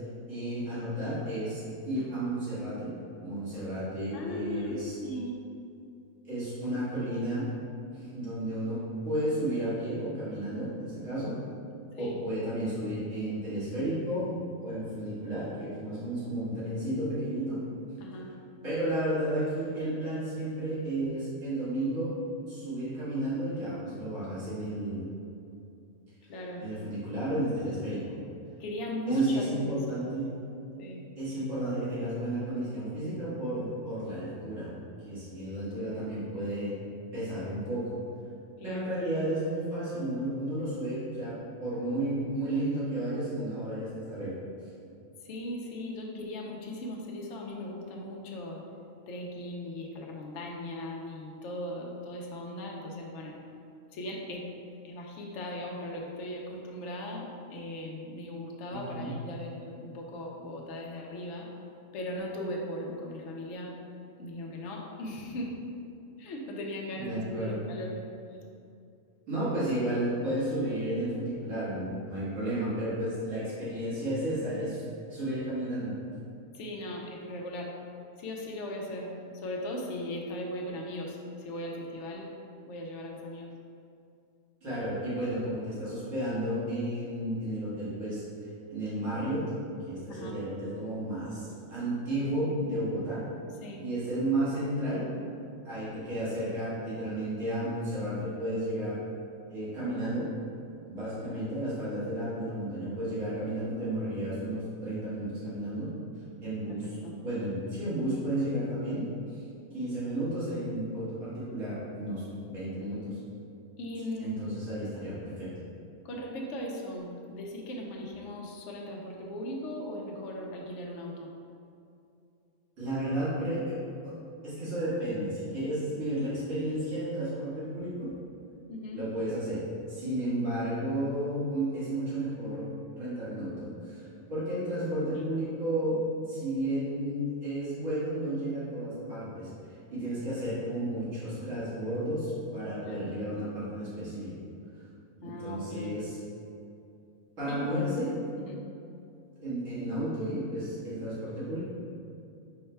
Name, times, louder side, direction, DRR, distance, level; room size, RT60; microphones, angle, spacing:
voice 1, 0.3-5.0 6.3-7.5 7.9-11.3 12.0-14.3 14.6-17.6 18.6-22.1 22.5-25.1 26.6-28.1 29.1-30.3 31.2-34.7 35.0-36.7 37.1-38.0 38.6-41.3 41.6-44.3 58.7-59.2 66.9-67.6 69.3-75.9 84.6-88.2 88.7-89.5 89.9-93.2 93.8-95.0 95.6-99.0 99.5-100.3 100.9-105.9 106.4-109.1 109.7-113.2 114.2-115.5 122.8-123.8 124.0-124.1 124.4-128.1 128.9-129.6 129.9-132.7 133.0-136.0 136.3-139.5 139.9-144.3 145.2-146.2 147.4-148.1 149.4-151.6, right 1 dB, 70° right, -11 dB, 1.8 m, -32 dB
voice 2, 4.1-5.4 11.9-12.2 18.0-18.3 26.3-26.6 28.6-30.0 30.8-31.1 38.6-39.0 45.2-48.6 49.1-53.4 53.9-54.5 54.8-61.5 61.9-63.7 64.2-65.5 66.2-68.0 76.5-77.7 78.2-79.1 79.3-82.3 82.7-83.5 90.1-90.4 93.6-93.8 106.7-107.1 113.8-114.4 116.0-121.3 128.7-129.1 135.1-135.3 142.8-143.1 145.2-146.0 147.5-147.8 148.4-148.6, equal, 65° left, -1 dB, 0.9 m, -38 dB
4.7 x 2.2 x 4.3 m, 2.6 s
omnidirectional pair, 1.4 m